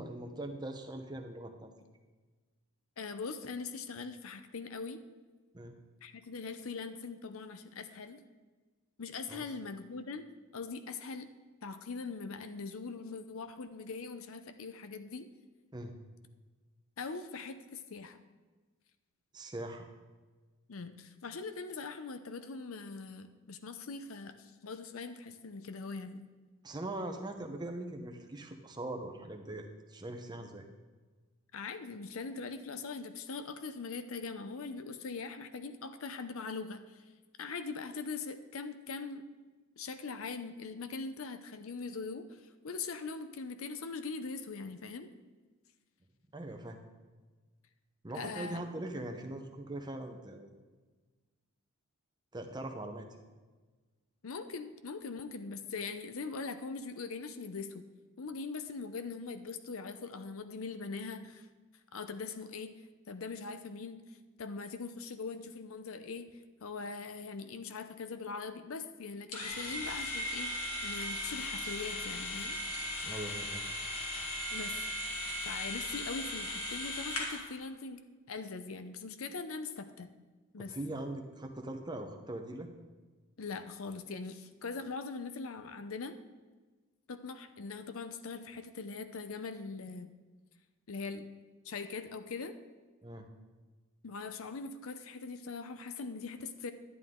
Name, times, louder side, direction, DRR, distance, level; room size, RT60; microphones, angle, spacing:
voice 1, 0.0-1.7 5.5-5.7 9.3-9.5 15.7-15.9 19.3-19.9 26.6-30.7 46.3-46.8 48.0-50.6 52.3-53.1 73.0-73.7 80.6-82.7 93.0-93.3, right 1 dB, 20° right, 4 dB, 0.8 m, -41 dB
voice 2, 3.0-5.0 6.0-8.2 9.0-10.2 10.5-11.3 11.6-15.3 17.0-18.2 20.7-26.2 31.5-37.0 37.4-39.2 39.8-45.1 48.1-48.6 54.2-57.8 58.2-61.5 61.9-62.7 63.1-66.3 66.6-72.6 74.5-74.8 75.5-78.0 78.3-80.1 80.5-80.7 83.4-86.1 87.1-90.1 90.9-91.3 91.6-92.5 94.0-96.7, left 4 dB, 65° left, 9 dB, 0.6 m, -41 dB
sound 1, 69.3-77.5, left 1 dB, 80° left, 1.9 m, -37 dB
11.0 x 9.6 x 3.7 m, 1.3 s
head